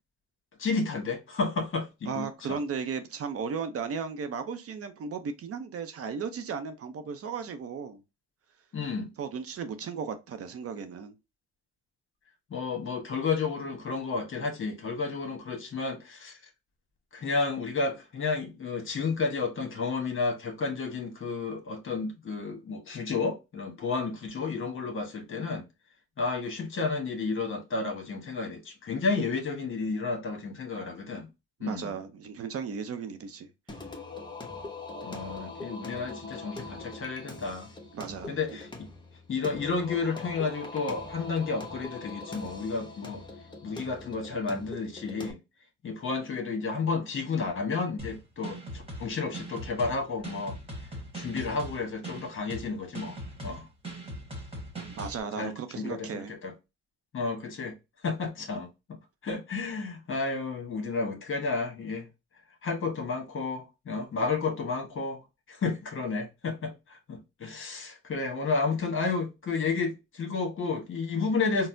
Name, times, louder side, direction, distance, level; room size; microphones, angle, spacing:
voice 1, 0.6-2.6 8.7-9.1 12.5-16.4 17.1-25.7 26.2-31.3 31.6-31.9 35.0-37.7 38.3-38.9 39.3-43.2 43.6-45.4 45.8-50.6 51.1-53.2 53.4-53.7 55.4-56.5 57.1-57.8 58.0-59.0 59.2-62.1 62.6-71.7, left 4 dB, 40° left, 1.1 m, -31 dB
voice 2, 2.1-8.0 9.2-11.1 31.6-33.5 37.9-38.4 54.8-56.3, right 6 dB, 50° right, 0.6 m, -35 dB
Singing, 33.7-45.3, left 3 dB, 15° left, 0.8 m, -42 dB
sound 1, 48.0-55.2, right 1 dB, 20° right, 1.5 m, -40 dB
4.1 x 2.0 x 2.6 m
cardioid pair, 90°, 30 cm